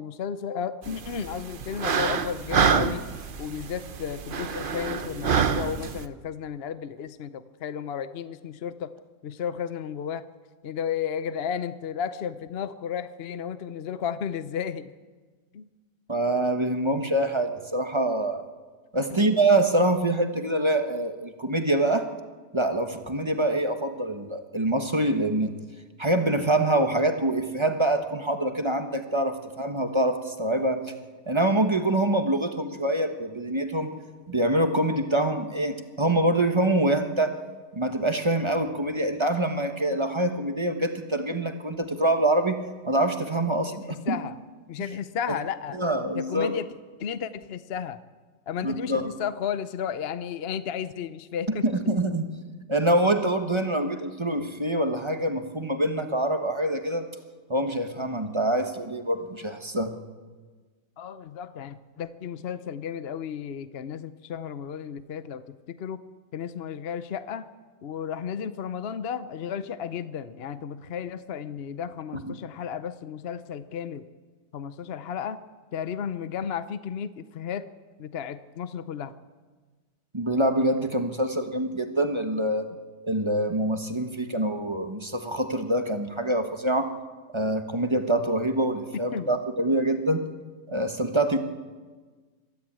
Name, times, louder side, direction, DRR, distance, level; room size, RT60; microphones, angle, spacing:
voice 1, 0.0-3.1 3.4-8.9 9.2-10.2 10.6-14.9 15.5-15.7 19.1-19.2 43.6-44.4 44.7-45.8 46.1-46.7 47.0-48.0 48.5-51.6 61.0-66.0 66.3-67.4 67.8-74.0 74.5-75.4 75.7-77.6 78.0-79.1 89.1-89.3, left 8 dB, 55° left, 13 dB, 0.7 m, -33 dB
sound 1, 0.8-6.1, right 6 dB, 45° right, 0.7 m, -27 dB
voice 2, 16.1-18.4 18.9-22.1 22.5-25.5 26.0-30.8 31.3-33.9 34.3-37.4 37.7-42.6 42.8-43.7 44.1-44.2 45.7-46.5 48.6-49.1 51.5-52.3 52.7-57.1 57.5-59.9 72.1-72.4 80.1-82.7 83.0-86.9 87.3-90.2 90.7-91.4, right 1 dB, 20° right, 6 dB, 1.1 m, -25 dB
23.0 x 13.5 x 8.7 m, 1.4 s
omnidirectional pair, 1.8 m